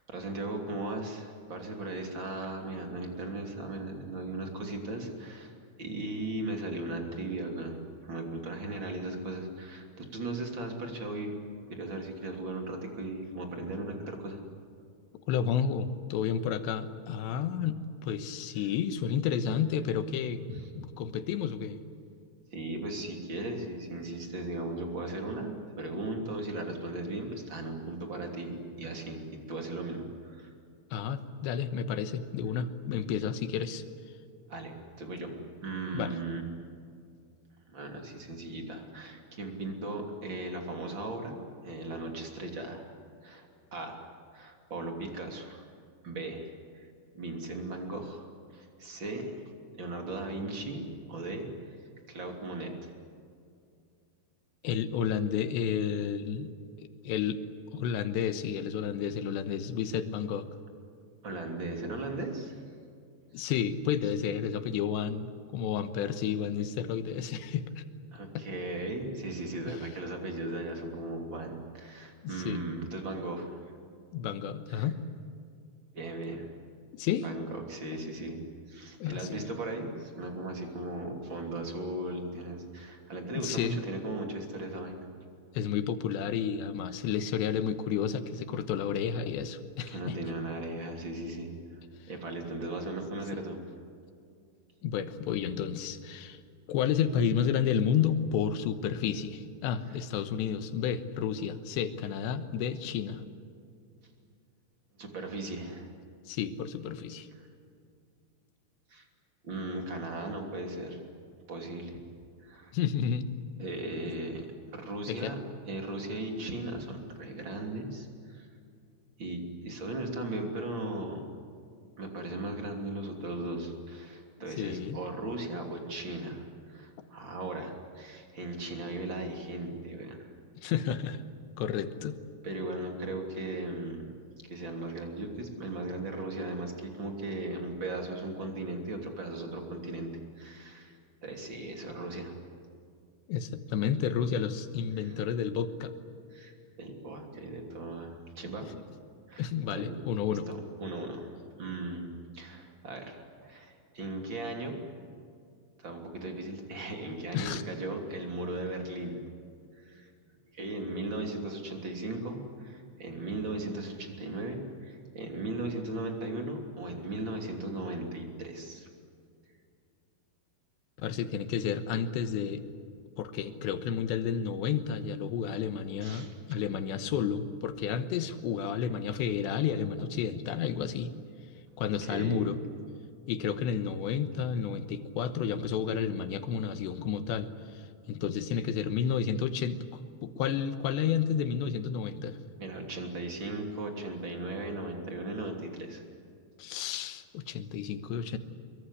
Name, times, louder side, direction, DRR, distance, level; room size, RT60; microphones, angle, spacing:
voice 1, 0.1-5.5 5.8-11.4 11.7-14.4 20.5-20.7 22.5-30.5 34.5-35.3 35.6-36.7 37.7-42.9 43.2-43.5 43.7-45.6 46.0-46.5 46.7-46.9 47.1-48.3 48.5-49.3 49.7-50.8 51.1-51.5 52.1-52.9 61.2-62.6 68.1-73.6 74.7-74.9 75.9-76.5 77.2-78.4 78.7-85.0 89.7-91.5 92.1-93.6 99.9-100.0 105.0-105.9 107.4-107.5 108.9-109.0 109.4-111.0 111.5-112.0 112.4-112.7 113.6-115.3 115.6-118.5 119.2-121.2 122.0-130.2 132.4-134.1 134.5-140.1 140.4-141.0 141.2-142.3 144.9-145.2 146.3-148.7 149.3-149.5 149.7-150.0 150.3-151.3 151.6-152.1 152.3-154.7 155.8-159.2 159.7-160.1 160.5-168.9 176.0-176.3 182.0-182.5 192.6-196.0, right 2 dB, 30° right, 2 dB, 3.0 m, -37 dB
voice 2, 15.3-20.4 20.8-21.8 30.9-33.8 35.9-36.1 54.6-56.5 57.0-57.4 57.7-60.5 63.3-67.8 68.3-68.5 69.8-69.9 72.2-72.6 74.1-75.0 76.9-77.2 79.0-79.4 83.3-83.8 85.5-90.2 94.8-96.4 96.7-103.2 106.3-107.3 112.7-113.3 114.0-114.1 115.1-115.3 124.6-125.0 130.6-131.2 131.6-132.2 143.3-145.9 149.4-150.5 157.3-157.6 171.0-172.6 173.2-181.1 181.8-182.6 183.3-187.5 187.7-192.4 196.6-198.4, left 8 dB, 75° left, 10 dB, 3.2 m, -31 dB
25.5 x 22.5 x 9.9 m, 2.3 s
omnidirectional pair, 5.5 m